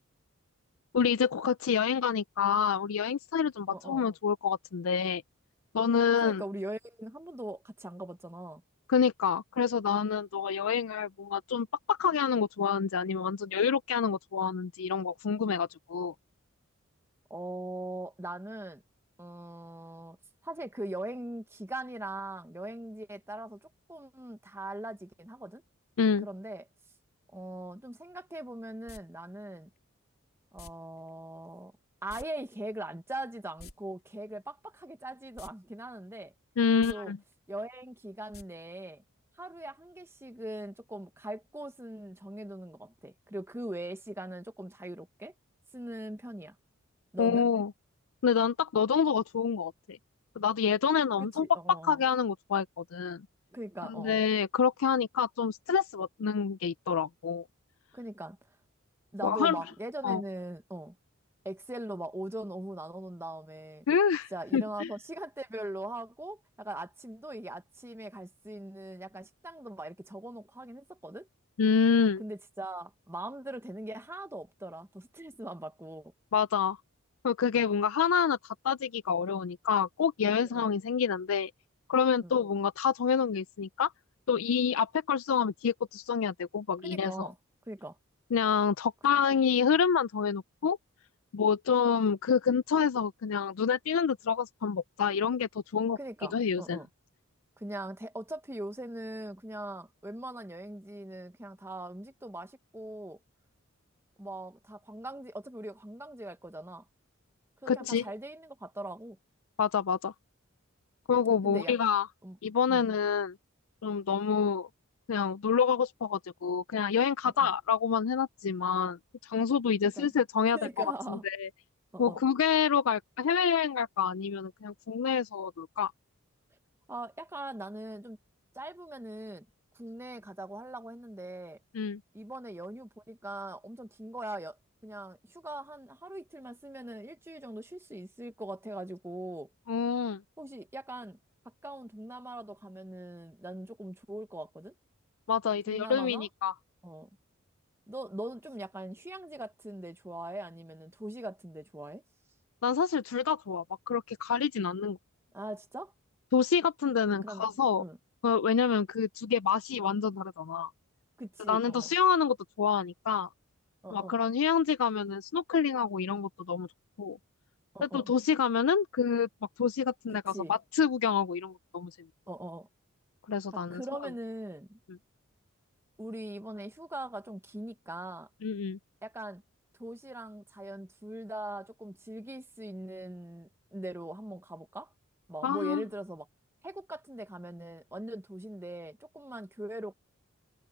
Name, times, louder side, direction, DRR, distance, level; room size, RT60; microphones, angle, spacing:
voice 1, 0.9-5.2 5.7-6.4 8.9-16.1 26.0-26.3 36.6-37.2 47.2-47.7 48.2-50.0 50.4-53.2 54.0-57.4 59.2-59.6 60.0-60.2 63.9-64.9 71.6-72.2 76.3-76.8 77.2-81.5 81.9-83.9 84.3-87.3 88.3-90.8 91.3-96.0 96.3-96.8 107.7-108.0 109.6-110.1 111.1-112.1 112.4-113.4 113.8-114.7 115.1-121.5 122.0-125.9 131.7-132.0 139.7-140.2 145.3-146.5 152.6-155.0 156.3-157.8 158.2-160.7 161.5-163.3 163.9-166.7 167.0-167.2 167.8-169.3 169.6-171.9 173.3-173.8 178.4-178.8 185.4-185.8, left 7 dB, 75° left, 0.4 m, -28 dB
voice 2, 3.7-4.0 6.2-8.6 17.3-18.8 19.2-20.2 20.4-25.6 26.2-26.6 27.3-29.7 30.5-31.7 32.0-36.3 36.7-37.1 37.5-39.0 39.3-45.3 45.7-46.6 47.1-47.5 51.2-52.0 53.5-54.2 57.9-58.4 59.1-61.0 61.4-63.8 64.3-71.3 72.2-76.1 77.5-77.6 80.4-80.7 82.2-82.3 86.8-87.4 87.7-88.0 89.3-89.4 96.0-96.9 97.6-103.2 104.2-106.8 107.6-109.2 111.4-111.7 112.2-112.4 112.7-112.9 117.2-117.5 119.8-120.1 120.5-121.2 121.9-122.2 126.9-128.2 128.5-129.5 129.7-131.6 132.1-134.6 134.8-139.5 140.4-141.2 141.6-144.7 145.7-146.3 146.8-147.1 147.9-152.0 155.3-155.9 157.2-157.5 157.8-158.0 161.2-161.9 163.8-164.2 167.7-168.1 170.3-170.6 172.3-172.7 173.5-174.8 176.0-178.3 179.0-179.4 179.8-184.9 185.3-186.3 186.6-189.9, right 1 dB, 10° right, 1.1 m, -41 dB
sound 1, 28.9-29.0 30.6-30.7 32.1-32.3 32.5-32.6 33.4-33.7 35.3-35.5 35.9-36.0 36.7-36.9 38.3-38.4 38.8-38.9, left 3 dB, 50° left, 3.1 m, -47 dB
open air
head